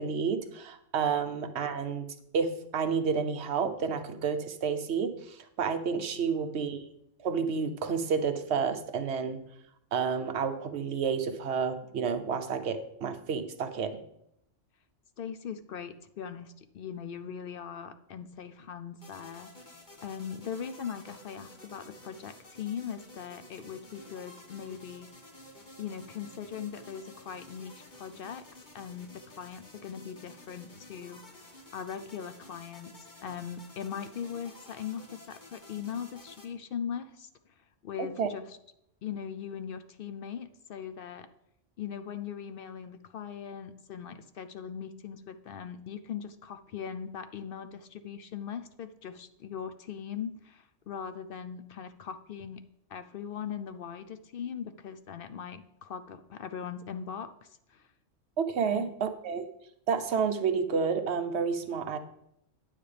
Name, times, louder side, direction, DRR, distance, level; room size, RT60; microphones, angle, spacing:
voice 1, 0.0-2.1 2.3-6.8 7.2-9.4 9.9-14.0 38.0-38.3 58.4-59.4 59.9-62.0, right 6 dB, 60° right, 8 dB, 1.0 m, -30 dB
voice 2, 15.2-19.5 20.0-25.1 25.8-28.4 28.7-31.2 31.7-32.9 33.2-38.6 39.0-41.3 41.8-52.6 52.9-57.9 58.7-58.9, left 7 dB, 60° left, 10 dB, 0.6 m, -40 dB
sound 1, 19.0-36.5, left 1 dB, 40° left, 1.5 m, -52 dB
9.3 x 9.0 x 3.4 m, 0.79 s
omnidirectional pair, 1.3 m